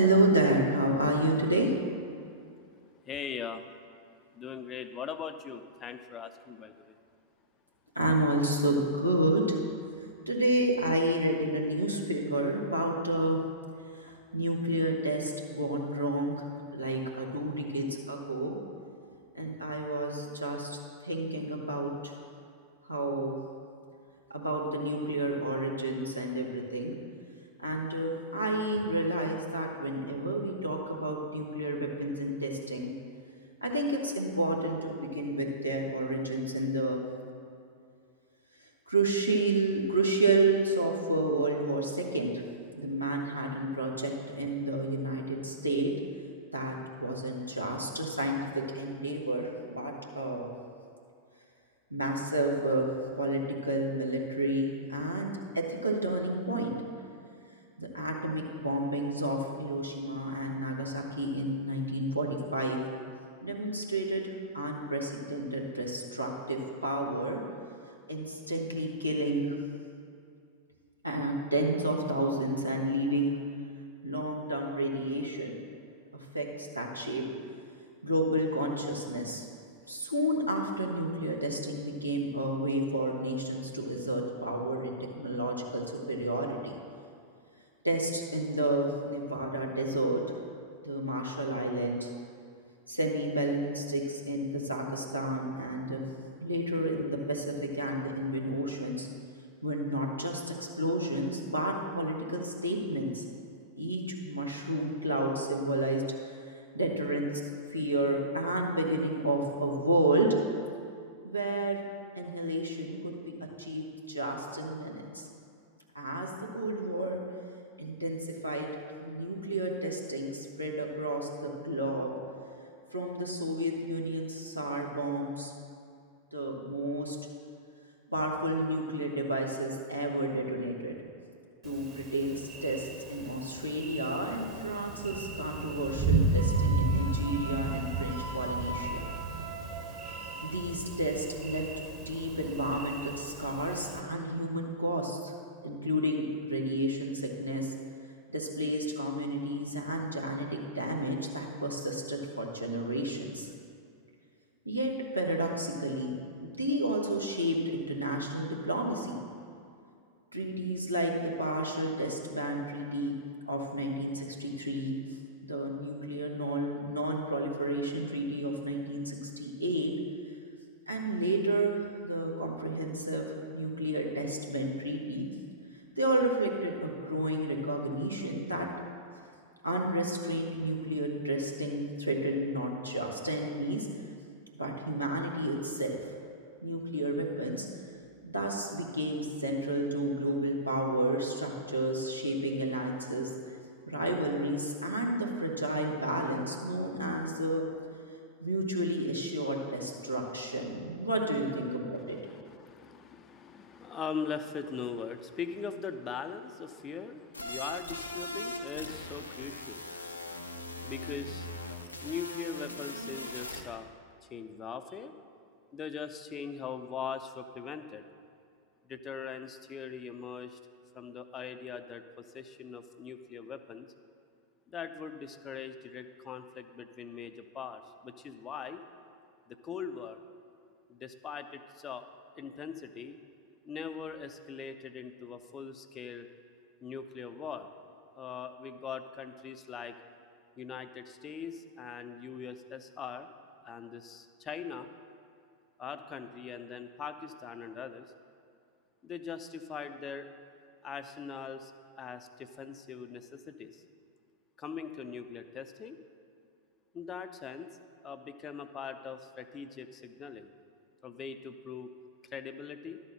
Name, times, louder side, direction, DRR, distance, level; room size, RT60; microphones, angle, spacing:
voice 1, 0.0-1.8 7.9-9.6 10.3-13.4 13.9-16.4 16.7-18.6 19.3-22.1 22.8-23.4 24.3-27.0 27.6-32.9 33.6-37.0 38.9-42.4 42.8-45.9 46.5-50.5 51.9-56.8 57.8-62.8 63.4-67.4 68.1-69.5 71.0-73.4 74.0-75.6 76.1-77.2 78.0-79.4 79.9-86.8 87.8-90.2 90.8-92.1 92.9-96.0 96.4-99.1 99.6-103.2 103.8-106.0 106.5-107.3 107.7-110.4 111.2-111.8 112.1-113.2 113.6-115.3 115.9-117.2 117.8-118.7 119.0-122.1 122.9-125.5 126.3-127.2 128.1-130.9 131.6-139.1 140.4-141.7 142.0-145.3 145.6-147.7 148.3-153.5 154.6-159.2 160.3-163.2 163.5-169.9 170.9-175.3 176.0-178.7 179.6-183.9 184.5-186.2 186.6-187.7 188.2-193.6 193.9-197.7 198.4-202.2, right 1 dB, 90° right, -1 dB, 1.1 m, -31 dB
voice 2, 3.0-3.6 4.3-6.9 201.9-213.9 214.3-215.1 215.7-218.0 218.9-220.6 220.9-223.9 224.7-228.8 229.5-230.2 230.9-232.1 232.4-233.2 233.7-236.3 236.8-237.7 238.2-240.0 240.6-243.3 243.6-244.9 245.8-248.1 249.0-250.3 250.8-251.7 252.0-253.8 254.6-256.0 256.9-257.7 258.0-260.5 261.0-261.9 262.3-263.0, left 6 dB, 25° left, 9 dB, 0.5 m, -41 dB
Thunder, 131.6-144.0, right 3 dB, 30° right, 1.1 m, -34 dB
Wind instrument woodwind instrument, 136.4-140.6, right 2 dB, 70° right, 2.1 m, -40 dB
sound 1, 207.3-213.6, left 2 dB, 80° left, 0.6 m, -40 dB
11.5 x 4.3 x 6.4 m, 2.4 s
figure-of-eight pair, 90°, 0 cm